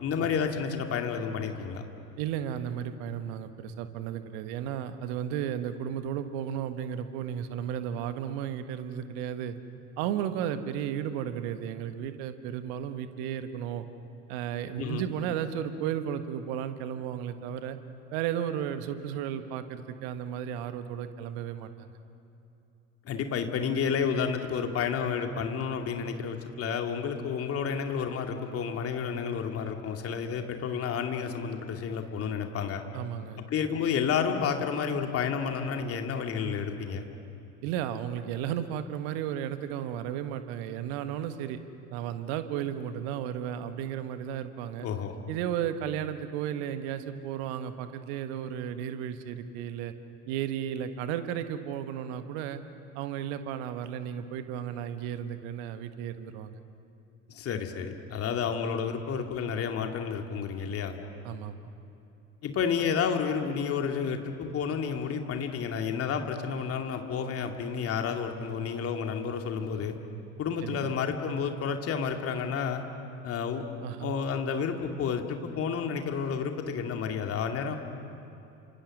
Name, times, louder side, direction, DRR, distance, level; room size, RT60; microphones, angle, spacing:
voice 1, 0.0-1.8 14.8-15.0 23.0-32.8 33.5-37.1 44.8-45.2 57.3-61.0 62.4-69.9 70.4-72.8 73.2-73.6 74.0-77.8, left 6 dB, 40° left, 4 dB, 2.4 m, -30 dB
voice 2, 2.2-9.5 10.0-13.8 14.3-17.8 18.1-21.9 32.9-33.4 37.6-41.6 41.9-44.9 45.3-49.9 50.3-52.6 52.9-56.6 61.2-61.7 70.6-70.9 73.8-74.1, right 9 dB, 55° right, 10 dB, 1.5 m, -34 dB
28.5 x 26.0 x 6.3 m, 2.8 s
figure-of-eight pair, 65°, 37 cm